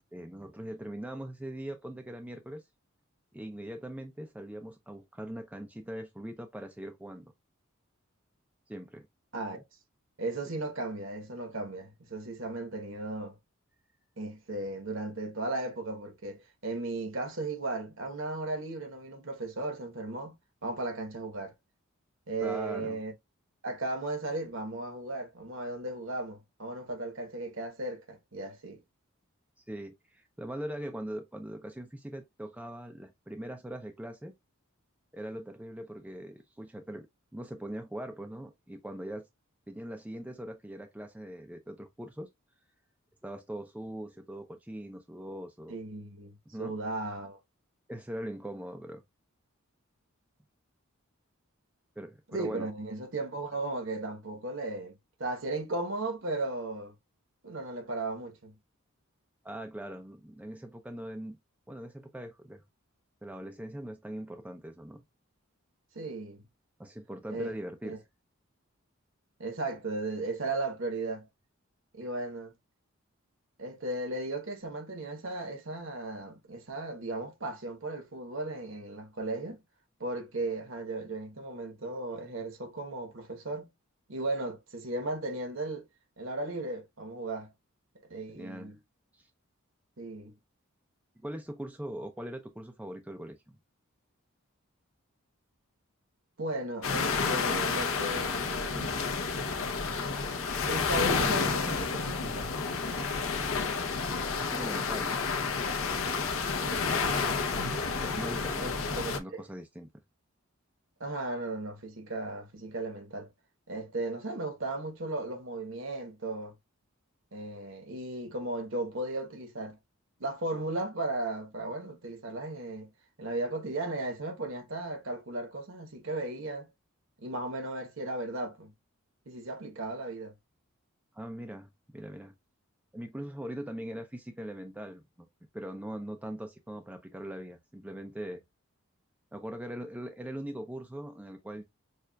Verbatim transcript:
Eh, nosotros ya terminábamos ese día, ponte que era miércoles, e inmediatamente salíamos a buscar una canchita de fulbito para seguir jugando, siempre. Ah, eso sí no cambia, eso no cambia. Eso sí se ha mantenido este, durante toda la época, porque en mi caso es igual. A una hora libre no vino un profesor, se enfermó, vamos para la cancha a jugar. Claro, Eh, Acabamos de salir, vamos a jugar, vamos a ver dónde jugamos, vámonos para tal cancha que queda cerca, y así. sí. Lo malo era que cuando, cuando educación física tocaba las primeras horas de clase, era lo terrible porque, pucha, ter- no se ponía a jugar, pues, ¿no? Y cuando ya s- tenían las siguientes horas, que ya era clase de, de otros cursos, estabas todo sucio, todo cochino, sudoso, Sí, ¿no? sudado. Eso era lo incómodo, pero, pero, pero Sí, pero bueno, en esos tiempos uno como que tampoco le... O sea, sí era incómodo, pero uno no le paraba mucho. ah, claro, en esa época no, en, bueno, en esa época de, de- de la adolescencia no es tan importante eso, ¿no? Sí, Más importante era divertirse. este, exacto, e- esa era la prioridad. Y bueno, este, le digo que se ha mantenido esa, esa, esa, digamos, pasión por el fútbol en, en los colegios, porque ajá, yo, yo en este momento ejerzo como profesor y bueno, se sigue manteniendo el, en la hora libre, vamos a jugar. Genial. Y, sí, ¿Cuál es tu curso o cuál era tu curso favorito del colegio? bueno, este, el favorito, No, normal. Normal, física y química son dos cosas distintas. ajá, no, no, no, física, física elemental. Este, no sé, me gustaban mucho lo- los movimientos. Eh, y como yo podía utilizar las fórmulas para, para, bueno, utilizarlas en, eh, en la vida cotidiana, y a veces me ponía hasta a calcular cosas así que veía y más o menos ver si era verdad, pues, y si se aplicaba a la vida. Ah, mira, mira, mira. Mi curso favorito también era física elemental, ¿no? Pero no, no tanto así como para aplicarlo a la vida. Simplemente me acuerdo que era el, el- era el único curso en el cual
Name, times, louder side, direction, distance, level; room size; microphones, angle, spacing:
voice 1, 0.0-2.6 3.3-7.3 8.7-9.1 22.4-23.0 29.7-34.3 35.1-37.1 37.3-39.2 39.7-42.3 43.2-45.8 46.5-46.8 47.9-49.0 52.0-52.7 59.4-61.4 61.7-62.6 63.2-65.0 66.8-68.0 88.3-88.7 89.1-89.3 91.2-93.6 104.4-105.1 108.0-109.9 131.1-132.3 132.9-135.3 135.5-138.4 139.3-141.6, right 1 dB, 5° right, 0.4 m, -41 dB
voice 2, 9.3-9.6 10.2-13.4 14.2-20.3 20.6-21.5 22.3-23.1 23.6-28.8 45.7-47.4 52.3-56.9 57.4-58.6 65.9-66.4 67.3-67.5 67.8-68.0 69.4-71.3 71.9-72.5 73.6-79.6 80.0-83.7 84.1-85.9 86.2-87.5 88.1-88.8 90.0-90.4 96.4-99.0 100.6-102.5 106.6-106.8 108.6-109.4 111.0-113.3 113.7-116.5 117.3-119.8 120.2-122.9 123.2-126.7 127.2-128.7 129.3-130.3, right 2 dB, 60° right, 1.1 m, -36 dB
sound 1, 96.8-109.2, left 4 dB, 70° left, 0.9 m, -30 dB
6.6 x 2.4 x 2.3 m
head